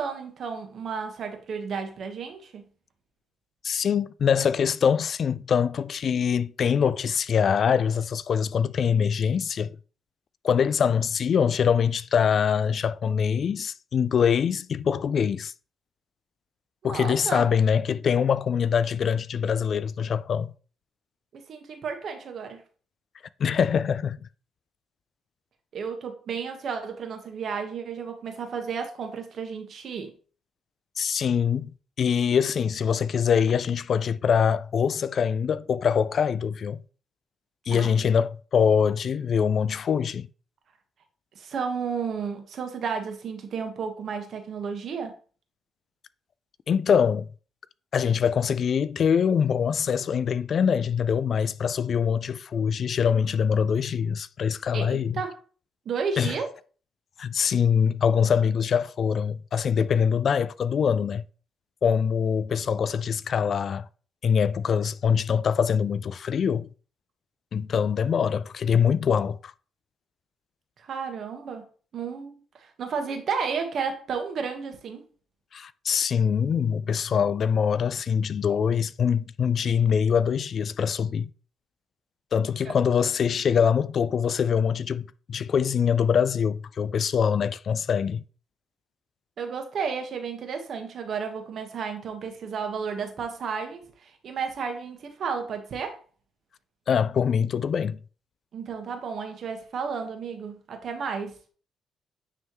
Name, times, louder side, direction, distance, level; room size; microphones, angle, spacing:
voice 1, 0.0-2.6 16.8-17.5 21.3-22.6 25.7-30.1 37.7-37.9 41.3-45.1 54.7-55.3 55.8-56.5 70.8-71.7 71.9-75.0 82.6-82.7 89.4-96.0 98.5-101.4, right 6 dB, 60° right, 1.4 m, -32 dB
voice 2, 3.6-9.8 10.4-15.5 16.8-20.5 23.4-24.2 31.0-31.7 32.0-36.8 37.7-40.3 46.7-47.3 47.9-55.2 56.2-56.4 57.2-61.2 61.8-63.9 64.2-66.7 67.5-69.5 75.5-81.3 82.3-88.2 96.9-98.0, left 7 dB, 55° left, 0.3 m, -24 dB
9.4 x 3.4 x 3.1 m
cardioid pair, 90°, 0 cm